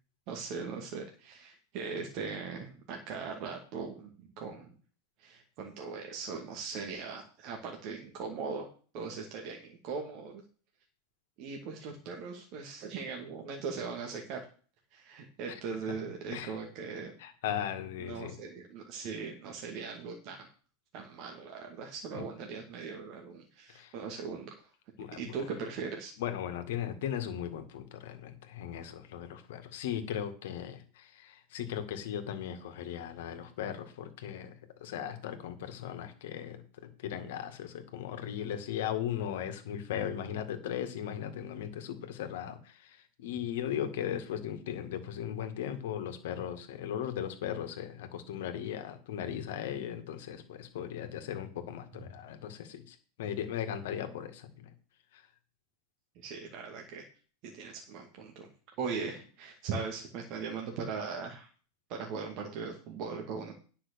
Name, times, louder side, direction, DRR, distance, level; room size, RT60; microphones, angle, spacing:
voice 1, 0.3-4.7 5.2-8.7 8.9-10.4 11.4-14.4 14.9-17.1 18.0-20.5 20.9-24.5 25.2-26.1 56.2-57.0 57.4-58.5 58.8-61.5 61.9-63.5, right 5 dB, 50° right, 2 dB, 2.1 m, -39 dB
voice 2, 17.2-18.4 22.1-22.2 23.7-23.9 25.0-25.3 26.2-34.5 34.8-54.7 55.1-55.2, left 9 dB, 65° left, 7 dB, 2.0 m, -37 dB
10.0 x 5.8 x 7.0 m, 0.40 s
hypercardioid pair, 90°, 0 cm